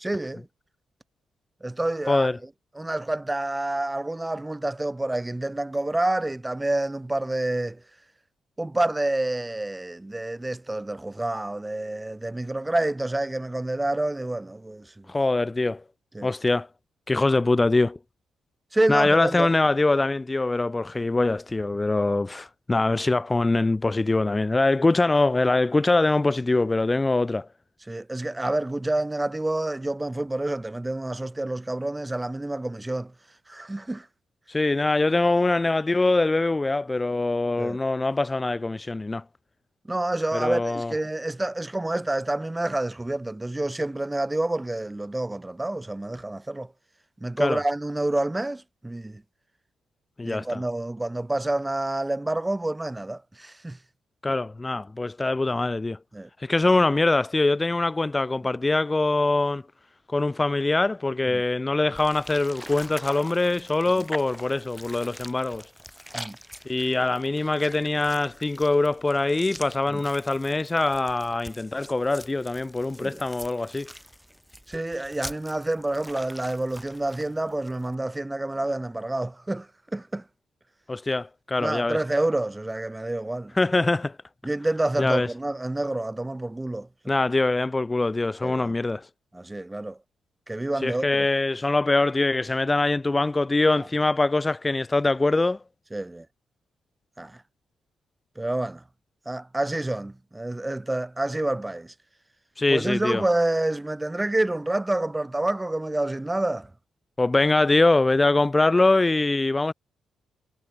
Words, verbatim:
Sí, sí. Estoy... Joder. Unas cuantas, algunas multas tengo por ahí que intentan cobrar y también un par de, un par de, de, de estos del juzgado, de, de microcréditos ahí que me condenaron y bueno, pues... Joder, tío. Sí. Hostia, qué hijos de puta, tío. Sí, Nada, no, yo las tengo en negativo también, tío, pero por gilipollas, tío, pero... Pff, nada, a ver si las pongo en positivo también. La del Cucha no, la del Cucha la tengo en positivo, pero tengo otra. Sí, es que, a ver, Cucha en negativo, yo me fui por eso, te meten unas hostias los cabrones a la mínima comisión. Sí, nada, yo tengo una en negativo del B B V A, pero sí. no, no ha pasado nada de comisión ni nada. No, eso, pero... a ver, es que esta, es como esta, esta a mí me deja descubierto, entonces yo siempre en negativo porque lo tengo contratado, o sea, me dejan hacerlo. Me cobran claro. un euro al mes y, y ya y está. Cuando, cuando pasan al embargo, pues no hay nada. Claro, nada, pues está de puta madre, tío. Sí. Es que son unas mierdas, tío. Yo tenía una cuenta compartida con, con un familiar porque no le dejaban hacer cuentas al hombre solo por, por eso, por lo de los embargos. Y a la mínima que tenías cinco euros por ahí, pasaban una vez al mes a intentar cobrar, tío, también por un préstamo o algo así. Sí, y a mí me hacen, por ejemplo, la, la devolución de Hacienda, pues me mandó Hacienda que me la habían embargado. Hostia, claro, no, ya ves. trece euros, o sea que me da igual. Yo intento hacer todo por en negro, a tomar por culo. Nada, tío, que le den por culo, tío, son sí. unos mierdas. Así, claro. Que vivan sí, de es otro. Que son lo peor, tío, que se metan ahí en tu banco, tío, encima para cosas que ni estás de acuerdo. Sí, sí. Ah. Pero bueno, a, así son, Esta, así va el país. Sí, pues sí, eso, tío. Pues me tendré que ir un rato a comprar tabaco, que me he quedado sin nada. Pues venga, tío, vete a comprarlo y vamos.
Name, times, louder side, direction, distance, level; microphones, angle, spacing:
voice 1, 0.0-0.5 1.6-2.3 2.8-7.8 8.6-14.9 16.1-16.3 18.7-19.5 27.9-33.1 33.5-34.1 37.6-37.8 39.9-46.7 47.2-49.2 50.2-53.8 56.1-56.3 61.3-61.4 66.1-66.4 69.9-70.0 73.0-73.2 74.7-79.7 79.9-80.2 81.6-83.5 84.4-86.9 88.4-88.7 89.3-90.0 90.5-91.3 95.9-96.2 97.2-97.4 98.4-98.8 99.3-101.9 102.7-106.7, right 2 dB, 15° right, 0.8 m, -28 dB
voice 2, 2.1-2.4 15.1-15.8 16.2-16.7 17.1-18.0 18.9-27.5 34.5-39.2 40.3-40.9 47.4-47.6 50.2-50.6 54.2-56.0 56.4-59.6 60.1-65.6 66.7-73.9 80.9-82.0 83.6-84.2 85.0-85.3 87.1-89.1 90.8-95.6 102.6-103.2 107.2-109.7, left 2 dB, 25° left, 0.4 m, -23 dB
sound 1, 61.9-77.9, equal, ahead, 6.5 m, -43 dB
cardioid pair, 65°, 0 cm